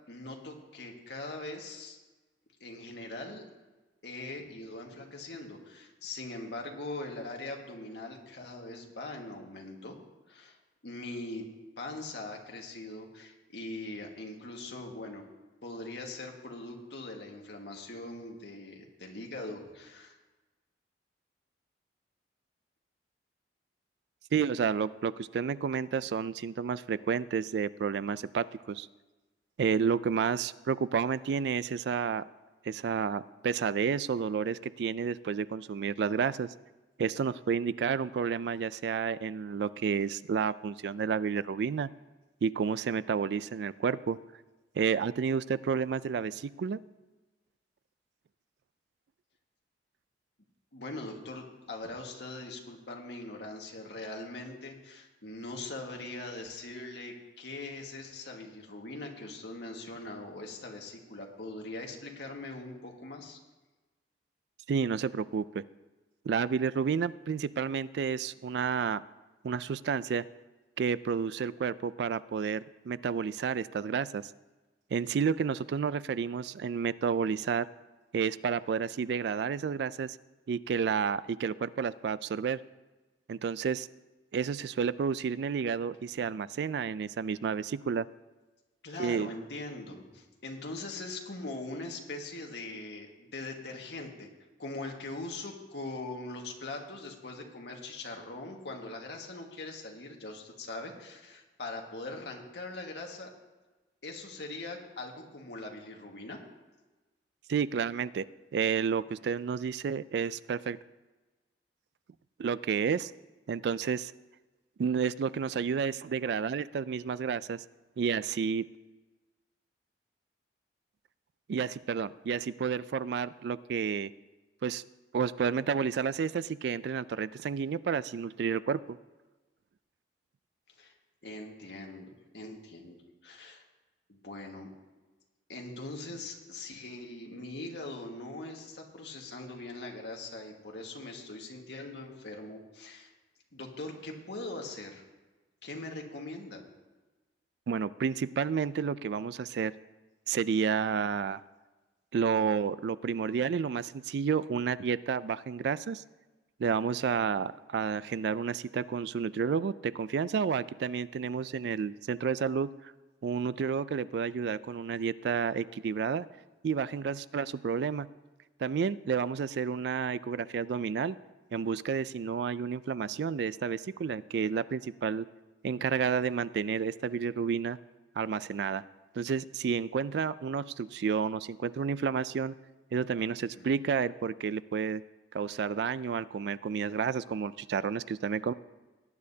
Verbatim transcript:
noto que cada vez, en general, he ido enflaqueciendo. Sin embargo, el área abdominal cada vez va en aumento. Mi panza ha crecido y incluso, bueno, podría ser producto de la inflamación de, del hígado. Sí, o sea, lo, lo que usted me comenta son síntomas frecuentes de problemas hepáticos. Eh, lo que más preocupado me tiene es esa, esa pesadez o dolores que tiene después de consumir las grasas. Esto nos puede indicar un problema ya sea en lo que es la función de la bilirrubina y cómo se metaboliza en el cuerpo. Eh, ¿ha tenido usted problemas de la vesícula? Bueno, doctor, habrá usted de disculpar mi ignorancia. Realmente no sabría decirle qué es esa bilirrubina que usted menciona o esta vesícula. ¿Podría explicarme un poco más? Sí, no se preocupe. La bilirrubina principalmente es una, una sustancia que produce el cuerpo para poder metabolizar estas grasas. En sí lo que nosotros nos referimos en metabolizar es para poder así degradar esas grasas y que, la, y que el cuerpo las pueda absorber. Entonces, eso se suele producir en el hígado y se almacena en esa misma vesícula. Claro, Eh, entiendo. Entonces es como una especie de, de detergente, como el que uso con los platos después de comer chicharrón, cuando la grasa no quiere salir, ya usted sabe, para poder arrancar la grasa, eso sería algo como la bilirrubina. sí, claramente. Eh, lo que usted nos dice es perfecto lo que es. Entonces, es lo que nos ayuda es degradar estas mismas grasas y así, y así, perdón, y así poder formar lo que, pues, pues poder metabolizar las estas y que entren al torrente sanguíneo para así nutrir el cuerpo. Entiendo, entiendo. Bueno, entonces si mi hígado no está procesando bien la grasa y por eso me estoy sintiendo enfermo, doctor, ¿qué puedo hacer? ¿Qué me recomienda? Bueno, principalmente lo que vamos a hacer sería lo, lo primordial y lo más sencillo, una dieta baja en grasas. Le vamos a, a agendar una cita con su nutriólogo de confianza o aquí también tenemos en el centro de salud un nutriólogo que le puede ayudar con una dieta equilibrada y baja en grasas para su problema. También le vamos a hacer una ecografía abdominal en busca de si no hay una inflamación de esta vesícula, que es la principal encargada de mantener esta bilirrubina almacenada. Entonces, si encuentra una obstrucción o si encuentra una inflamación, eso también nos explica el por qué le puede causar daño al comer comidas grasas como los chicharrones que usted me comentó.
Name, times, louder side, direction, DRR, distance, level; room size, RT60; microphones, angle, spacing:
voice 1, 0.1-2.0 2.6-3.4 4.0-9.9 10.3-10.6 10.8-11.4 11.8-15.2 15.6-20.2 50.7-63.4 88.8-94.3 94.6-103.3 104.0-106.4 130.8-130.9 131.2-133.0 133.2-133.6 134.1-134.7 135.5-143.1 143.5-145.0 145.6-146.6 183.5-183.8, left 2 dB, 75° left, 1 dB, 1.7 m, -41 dB
voice 2, 24.3-28.9 29.6-32.2 32.7-36.5 37.0-41.9 42.4-44.2 44.8-46.8 64.7-65.6 66.3-69.0 69.4-70.2 70.8-74.2 74.9-77.7 78.1-80.2 80.5-82.6 83.3-83.9 84.3-88.1 89.0-89.3 107.5-108.2 108.5-110.8 112.4-113.1 113.5-114.1 114.8-117.6 118.0-118.6 121.5-124.1 124.6-124.8 125.1-129.0 147.7-149.7 150.3-151.4 152.1-156.0 156.6-162.7 163.2-166.3 166.6-168.1 168.6-171.2 171.5-175.3 175.6-177.8 178.2-178.8 179.1-182.5 182.9-185.0 185.3-188.5, right 6 dB, 75° right, 18 dB, 0.3 m, -30 dB
18.5 x 9.7 x 2.8 m, 1.2 s
head